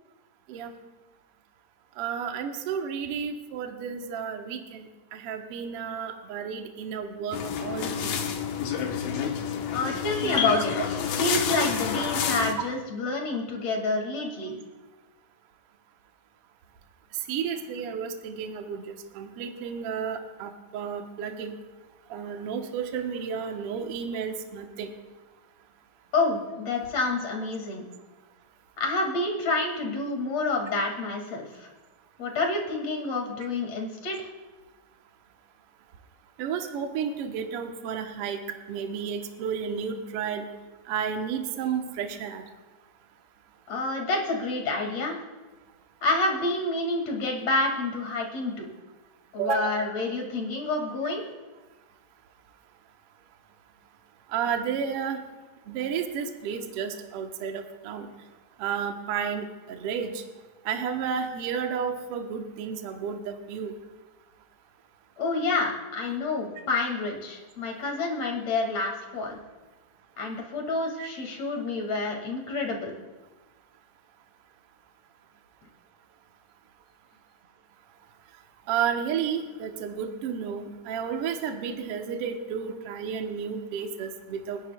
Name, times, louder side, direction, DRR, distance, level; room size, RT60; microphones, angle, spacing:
voice 1, 2.0-4.9 5.1-8.1 11.6-11.7 17.3-21.5 22.1-24.9 36.4-38.4 38.7-40.5 40.9-42.4 49.4-49.8 54.3-55.2 55.7-58.1 58.6-60.1 60.7-63.7 71.0-71.1 78.7-84.6, right 7 dB, 65° right, 4 dB, 1.8 m, -32 dB
sound 1, 7.3-12.5, left 7 dB, 80° left, 2.4 m, -29 dB
voice 2, 9.7-10.8 11.2-14.6 26.1-27.8 28.8-31.7 32.2-34.3 43.7-45.2 46.0-48.7 49.3-51.2 65.2-69.4 70.2-72.9, left 3 dB, 60° left, 1 dB, 3.1 m, -28 dB
29.0 x 10.5 x 2.2 m, 1.2 s
omnidirectional pair, 3.3 m